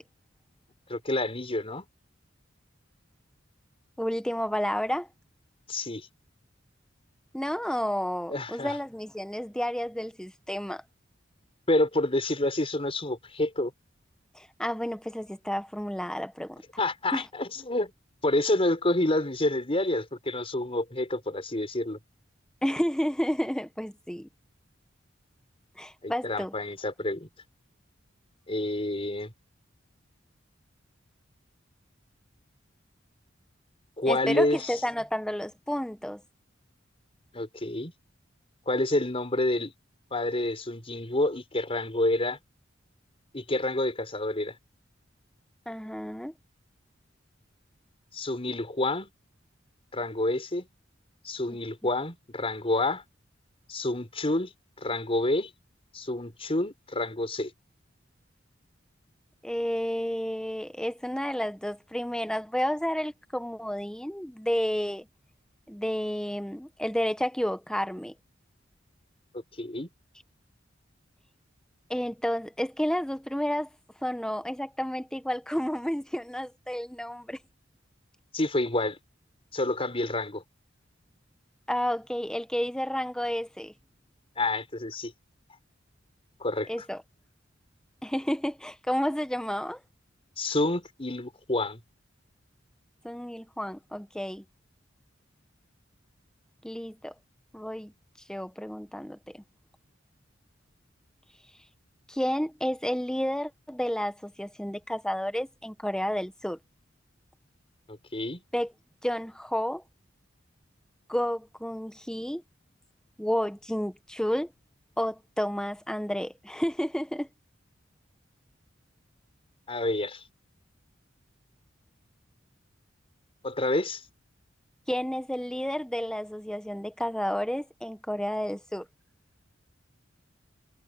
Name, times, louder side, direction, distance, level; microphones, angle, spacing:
voice 1, 0.9-1.8 5.7-6.1 8.3-8.8 11.7-13.7 16.8-17.9 18.2-22.0 26.0-27.3 28.5-29.3 34.0-34.7 37.3-37.9 38.7-39.7 40.1-42.4 43.3-44.5 48.1-49.1 49.9-50.7 51.2-53.0 53.7-54.5 54.8-55.5 55.9-57.5 69.3-69.9 78.3-79.0 79.5-80.4 84.4-85.1 86.4-86.7 90.4-91.8 107.9-108.4 119.7-120.2 123.4-124.0, left 2 dB, 30° left, 5.0 m, -28 dB
voice 2, 4.0-5.1 7.3-10.8 14.3-16.6 17.1-17.2 22.6-24.3 25.8-26.5 34.1-36.2 45.7-46.3 51.5-51.6 59.4-65.1 65.7-68.1 71.9-73.7 74.0-77.4 81.7-83.7 86.7-87.0 88.0-89.8 93.0-94.4 96.6-97.1 97.5-97.9 98.3-99.4 102.1-106.6 108.5-108.7 109.0-109.8 111.1-112.4 113.2-114.5 115.0-117.3 124.9-128.9, equal, 5° left, 1.2 m, -31 dB
head